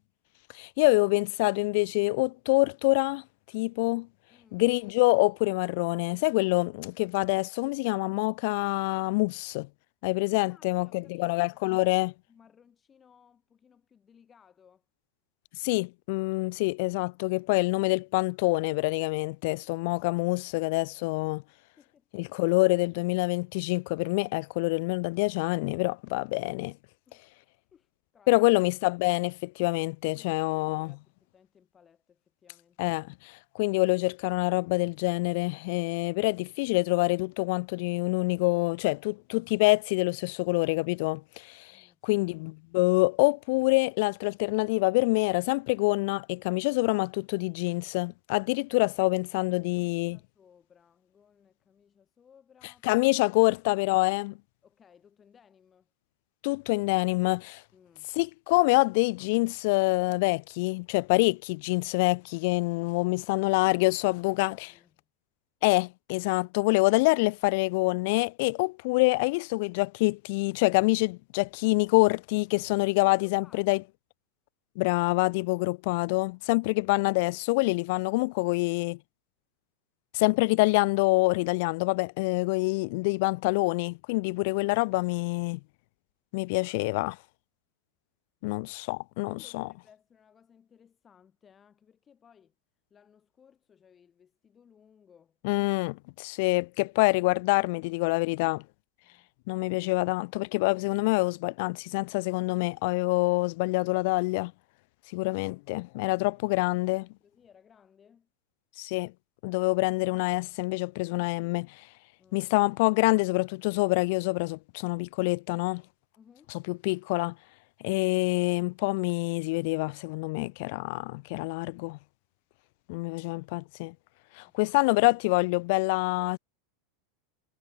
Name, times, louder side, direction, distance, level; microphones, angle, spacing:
voice 1, 0.5-3.2 3.5-4.1 4.5-9.7 10.0-12.1 15.6-21.4 22.1-26.8 28.3-30.9 32.8-50.2 52.8-54.4 56.4-57.6 58.1-64.6 65.6-73.8 74.8-79.0 80.1-85.6 86.3-87.2 88.4-89.7 95.4-98.6 99.5-104.5 105.1-107.1 108.8-109.1 109.4-111.9 112.3-115.8 116.7-117.4 117.8-122.0 122.9-123.9 124.3-126.4, left 25 dB, 60° left, 0.5 m, -26 dB
voice 2, 4.3-4.8 10.3-14.8 21.5-22.1 27.1-28.5 30.0-33.0 41.7-42.2 49.5-53.0 53.5-53.6 54.6-55.9 57.7-58.1 64.1-65.0 73.0-73.8 88.7-88.9 89.2-92.5 92.9-95.4 99.0-99.3 107.2-108.3 112.2-112.6 116.2-116.5 124.4-124.7, left 7 dB, 25° left, 7.4 m, -60 dB
hypercardioid pair, 90°, 0 cm